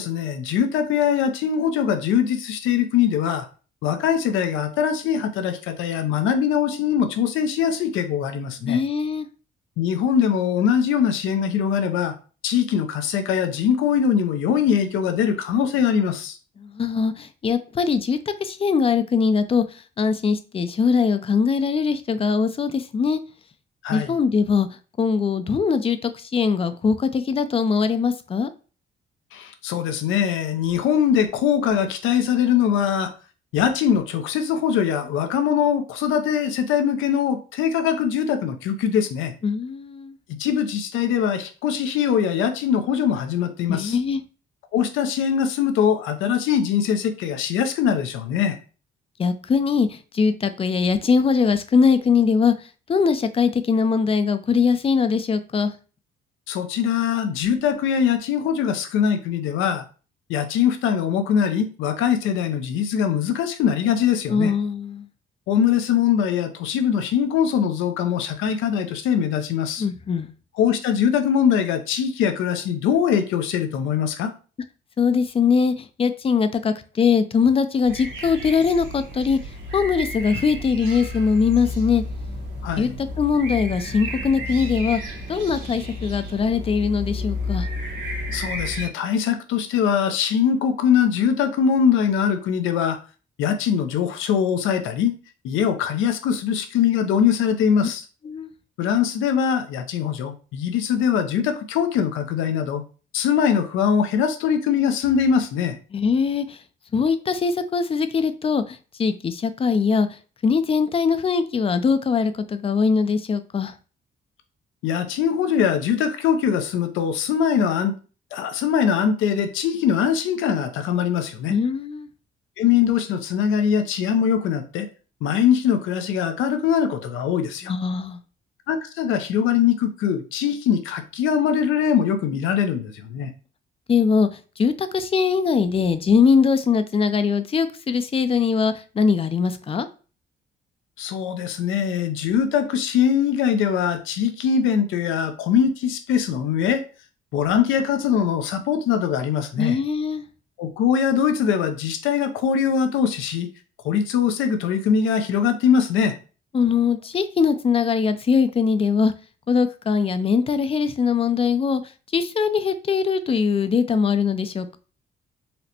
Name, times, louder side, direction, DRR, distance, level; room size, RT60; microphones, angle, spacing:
voice 1, 0.0-3.5 3.8-8.8 9.8-12.2 12.4-16.4 23.8-24.1 29.3-33.1 33.5-39.3 40.3-44.0 44.7-48.6 56.5-59.9 60.3-64.5 65.5-69.9 70.6-74.3 82.6-83.0 88.3-93.0 93.4-95.1 95.4-98.0 98.8-102.8 103.1-105.8 114.8-117.9 118.3-121.5 122.6-124.9 125.2-127.7 128.7-133.3 141.0-146.8 147.3-149.8 150.6-153.5 153.8-156.1, left 8 dB, 90° left, 7 dB, 0.5 m, -22 dB
voice 2, 8.6-9.3 16.6-23.2 23.9-24.7 25.0-28.5 39.4-40.2 43.7-44.2 49.2-52.5 52.9-55.7 64.3-65.1 69.8-70.3 75.0-79.4 79.7-82.0 82.8-87.7 98.2-98.5 105.9-106.6 106.9-110.2 110.4-113.7 121.5-122.1 127.7-128.2 133.9-134.3 134.6-139.9 149.6-150.2 156.5-159.1 159.5-161.8 162.1-164.8, left 5 dB, 30° left, 11 dB, 0.4 m, -21 dB
sound 1, 77.8-88.9, left 1 dB, 70° right, 1.8 m, -32 dB
4.1 x 2.1 x 2.8 m, 0.36 s
cardioid pair, 90°, 20 cm